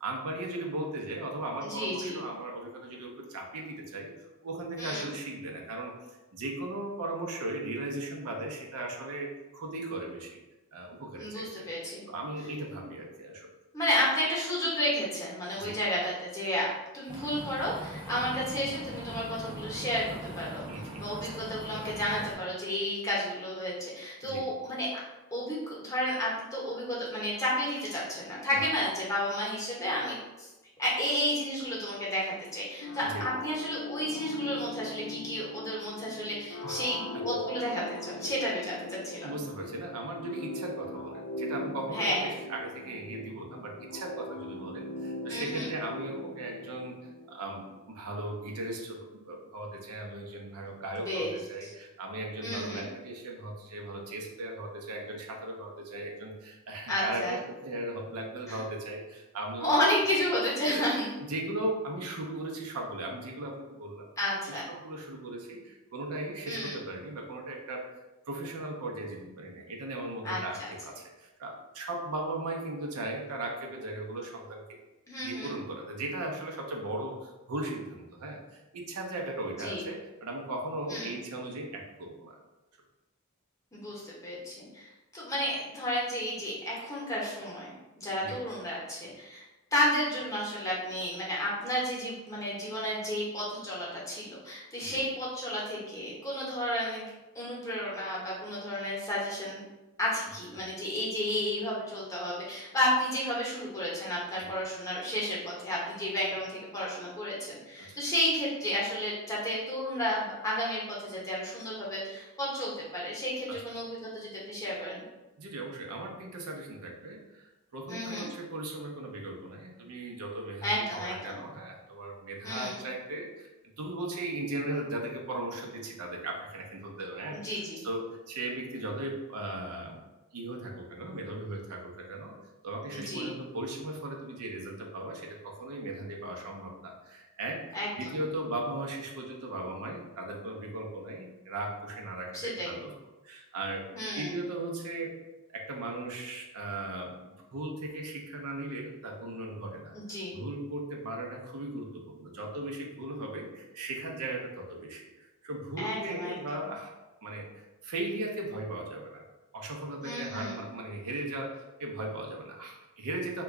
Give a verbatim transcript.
আগ বাড়িয়ে যদি বলতে যাই অথবা আমার জি, জি। পরামর্শ আমার অভিজ্ঞতা যদি ওর উপর চাপিয়ে দিতে চাই, ওখান থেকে আসলে হুম। শিখবে না। কারণ যেকোনো পরামর্শই realization বাদে সেটা আসলে ক্ষতিই করে বেশি আ উপকারের উম চাইতে। বুঝতে পেরেছি। তো আমি এইটা ভাবি আরকি আসলে। মানে আপনি একটা সুযোগ রেখেছেন। মানে ওই জি। জায়গাটাতে যে আ তুমি ভুল করো, আমার কাছে এসে তুমি তোমার কথাগুলো শেয়ার করতে পারো। হুম, হুম। বা অভিজ্ঞতাগুলো আমাকে জানাতে পারো যে এই, এই কাজগুলো হয়েছে। তো জি। মানে আ অভিজ্ঞ ধরেন আপনি তো অভিজ্ঞতা মানে চাপিয়ে দিতে চাচ্ছেন না। থাকে হুম। না যে বাবা-মা হিসেবে আমি আ এই, এই জিনিসগুলো তোমাকে দেখাতে চাই। তো জি। আপনি আসলে ওই জিনিসগুলোর মধ্যে আসলে কি, কি ওদের মধ্যে আসলে সেই পথগুলো দেখাতে চান? সেটা আমি জানতে চাচ্ছিলাম। বুঝতে পারছি না। আমার যদি ইচ্ছার কথা বলেন, যেটা আমি কখনোই হ্যাঁ। ওকে আগে থেকে এগিয়ে দিব না। বাট ইচ্ছার কথা যদি বলেন, তো হু, হু। সেক্ষেত্রে আমি ওকে একজন আম ভালো গিটারিস্ট হ হওয়াতে চাই। আমি একজন ভালো গায়ক হতে বেশ। চাই। আমি একজন হু, ভালো হু। ম্যাথমেটিশিয়ান হতে চাই, ভালো চেস প্লেয়ার হতে চাই, একজন সাঁতারু হতে চাই, একজন আচ্ছা। কারাটে প্লেয়ার হ ব্লাক বেল্ট হওয়াতে চাই। আমি অনেক কিছু হতে চান। যেগুলো আমি শুরু করেছি সবগুলো। আমি যেগুলো আপনাকে বললাম, আমি আচ্ছা। সবগুলো শুরু করেছি। কোনটাই শেষ হুম। করতে পারিনি বা কোনটা একটা প্রফেশনাল পর্যায়ে যেতে পারি নাই। এটা নিয়ে আমার মধ্যে একটা আচ্ছা, আক্ষেপ আচ্ছা। আছে। আ সব বাবা-মাই কিন্তু চায় তার আক্ষেপের জায়গাগুলো সন্তানকে হু, দিয়ে হু। পূরণ করাতে। যেটা আসলে সবচেয়ে বড় ভুল সিদ্ধান্ত, হ্যাঁ? ইচ্ছার জায়গাটা ওইটা জি। আছে। বাট আমি কখনো হুম। এই ইচ্ছা অনুযায়ী অ্যাক্ট করব না। আসলে। বুঝতে পেরেছি। তো মানে ধরেন যে এই যে এখনকার সময় যারা জি। তরুণরা আছে, তাদের জন্য আসলে আপনি মানে আপনার যে জীব মানে জীবনের যেই পথ চলাটা ছিল, তো জি। সেই পথ চলা থেকে কোন ধরনের অনুপ্রেরণা বা কোন ধরনের সাজেশন আছে কি? আচ্ছা। মানে যে এই যে এই এইভাবে চলতে হবে বা আপনি যেভাবে শুরু করেছেন আপনার জি। পড়াশোনার শেষের পথে, আপনি যে ব্যাকগ্রাউন্ড থেকে পড়াশোনা করেছেন। তো আচ্ছা। সেই ক্ষেত্রে আসলে যাতে তরুণরা বা আগামীর পথে যাতে আরো সুন্দরভাবে পথ চলতে পারে, সেই ক্ষেত্রে আচ্ছা। কোন অভিজ্ঞতা যদি আপনি শেয়ার করেন? জি, জি, অবশ্যই। আমার তিন টা সাজেশন থাকবে। প্রথম টা হুম, হুম। হচ্ছে পরিশ্রমের কোনো বিকল্প নাই। তুমি যত মেধাবী একদম, হও না কেন, একদম। হ্যাঁ? তোমার মেধার হুম। চাইতে তুমি বলছি ইন জেনারেল যাদেরকে পরামর্শ দিচ্ছি তাদেরকে, আপনাকে নাকি ধরতে হবে, হ্যাঁ? জি, জি। সো সে ব্যক্তি যতই আ ই হয়ে থাকুক না কেন, মেধাবী হয়ে থাকুক না কেন, তোমাকে শেষ জি, পর্যন্ত পরিশ্রমের ফলে তুমি যে রেজাল্টটা পাবা সেটা কখনোই মেধা দিয়ে পাওয়া সম্ভব না। এক, একদম। দ্বিতীয়ত বাবা-মা শেষ পর্যন্ত বাবা-মাই। তাদের কোনো বিকল্প নাই। রাগ পুষে না রাখাটাই সেটাই। ভালো। আর হুম, তৃতীয়ত হচ্ছে একটা মানুষ আ ভুল থেকে শিক্ষা না নিলে তার উন্নয়ন ঘটে না। জি। ভুল করতে পারাটা খুবই গুরুত্বপূর্ণ। যত বেশি ভুল হবে, শেখার জায়গাটা তত বেশি। সো ভুলকে একদম, বা একদম। আহ মানে failure কে ভয় পাওয়া যাবে না। অসফলতাকে হুম, হার হুম। মা মানে হেরে যাওয়াকে ভয় পাওয়া যাবে না। আহ হেরে যেতে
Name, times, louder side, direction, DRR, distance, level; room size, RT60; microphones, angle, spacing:
voice 1, 0.0-4.1 4.4-5.9 6.3-10.4 10.7-11.7 12.1-13.5 15.6-15.7 18.1-18.2 20.6-21.3 24.2-24.4 28.5-28.6 33.1-33.2 36.6-36.8 37.1-37.2 39.2-46.9 47.3-59.7 60.6-60.8 61.2-64.1 64.5-67.8 68.3-74.6 75.2-82.4 88.2-88.3 94.8-95.0 100.5-100.7 104.4-104.5 107.8-108.0 115.4-123.5 123.8-130.0 130.3-132.3 132.6-142.9 143.2-145.2 145.5-150.0 150.3-156.9 157.2-159.2 159.5-163.4, right 2 dB, 80° right, 0 dB, 0.6 m, -37 dB
voice 2, 1.6-2.2 4.8-5.1 11.2-12.0 12.7-12.8 13.7-20.7 21.0-24.9 25.3-30.5 30.8-39.3 41.9-42.4 45.3-45.7 51.1-51.7 52.4-52.8 56.9-57.3 58.5-58.6 59.6-61.1 64.2-64.6 66.5-66.8 70.2-70.7 75.1-75.5 79.6-79.8 80.9-81.1 83.7-89.4 89.7-97.0 97.3-99.6 100.0-115.0 117.9-118.3 120.6-121.4 122.4-122.8 127.3-127.8 132.9-133.3 137.7-138.1 142.3-142.7 143.9-144.4 149.9-150.4 155.8-156.6 160.0-160.6, left 1 dB, 15° left, -5 dB, 0.8 m, -32 dB
sound 1, 17.1-22.3, right 1 dB, 20° right, 0.4 m, -41 dB
sound 2, 32.8-47.4, left 2 dB, 80° left, 0.5 m, -40 dB
2.9 x 2.2 x 3.6 m, 1.1 s
head